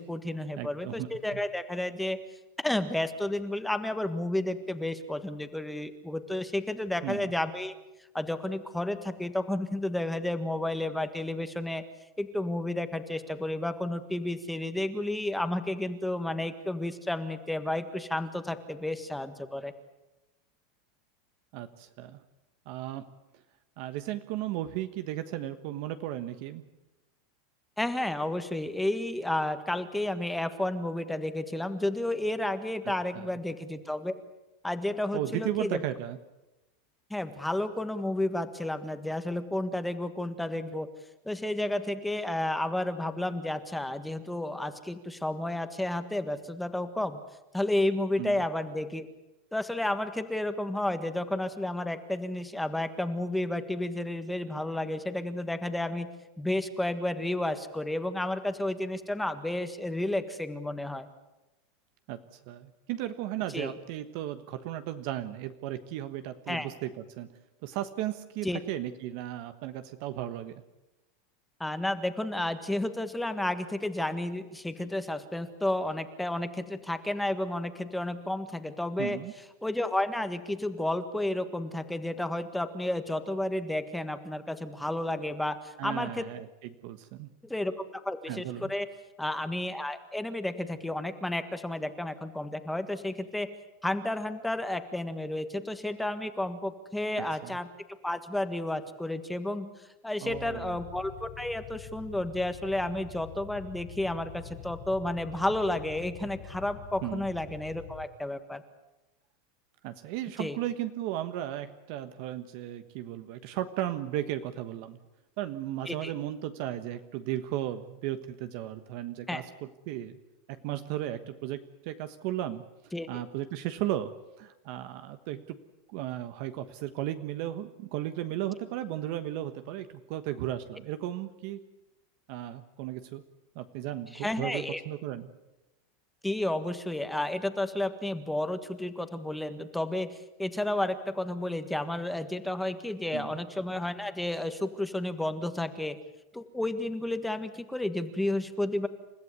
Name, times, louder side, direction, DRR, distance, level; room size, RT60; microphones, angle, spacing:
voice 1, 0.0-2.2 2.6-7.7 8.1-11.8 12.2-19.7 27.8-34.1 34.6-35.8 37.1-40.9 41.2-47.2 47.5-49.1 49.5-56.1 56.4-61.1 63.5-63.7 66.5-66.7 68.4-68.6 71.6-79.2 79.6-86.3 87.4-88.9 89.2-93.5 93.8-97.7 98.0-99.7 100.0-108.6 110.4-110.6 115.9-116.1 119.3-119.4 122.9-123.1 134.1-134.8 136.2-146.0 146.3-148.9, left 1 dB, 5° left, 9 dB, 1.5 m, -31 dB
voice 2, 0.6-1.4 7.0-7.3 21.5-22.2 22.6-23.1 23.8-26.6 33.1-33.3 35.1-36.2 48.2-48.4 62.1-67.3 67.6-70.6 79.0-79.3 85.8-87.3 88.3-88.7 97.2-97.6 100.2-100.8 107.0-107.3 109.8-115.0 115.4-120.2 120.5-125.6 125.9-131.6 132.3-133.2 133.5-135.3 143.1-143.4, right 13 dB, 55° right, 10 dB, 1.3 m, -35 dB
sound 1, 100.3-108.0, left 9 dB, 60° left, 1.6 m, -46 dB
29.0 x 15.0 x 9.6 m, 1.0 s
supercardioid pair, 150°, 0 cm